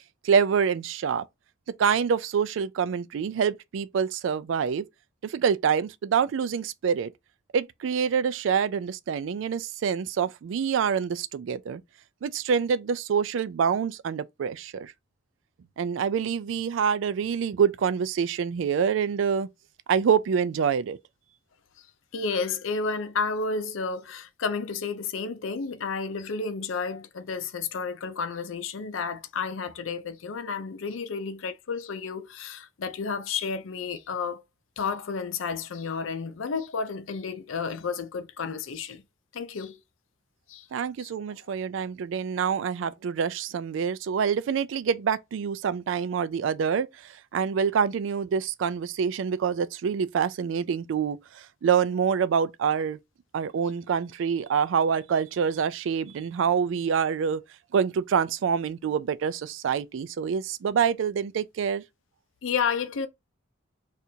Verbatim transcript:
clever and sharp. The kind of social commentary helped people survive difficult times without losing spirit. It created a shared understanding and a sense of we are in this together, which strengthened the social bonds under pressure. And I believe we had a really good conversation here, and uh, I hope you enjoyed it. Yes, even I was uh, coming to say the same thing. I literally enjoyed this historical conversation that I had today with you, and I'm really, really grateful for you that you have shared me uh, thoughtful insights from your end. Well, I thought in- indeed uh, it was a good conversation. Thank you. Thank you so much for your time today. Now I have to rush somewhere, so I'll definitely get back to you sometime or the other, and we'll continue this conversation because it's really fascinating to learn more about our our own country, uh, how our cultures are shaped, and how we are uh, going to transform into a better society. So yes, bye bye till then. Take care. Yeah, you too.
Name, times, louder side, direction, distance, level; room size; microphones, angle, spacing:
voice 1, 0.2-1.2 1.8-4.8 5.2-7.1 7.5-11.8 12.2-14.9 15.8-19.5 19.9-21.0 40.7-53.0 53.3-57.4 57.7-61.8, right 7 dB, 70° right, 0.3 m, -26 dB
voice 2, 22.1-34.4 34.8-39.0 39.3-39.8 40.5-40.7 41.0-41.1 62.4-63.1, left 5 dB, 85° left, 0.5 m, -31 dB
2.7 x 2.5 x 4.2 m
head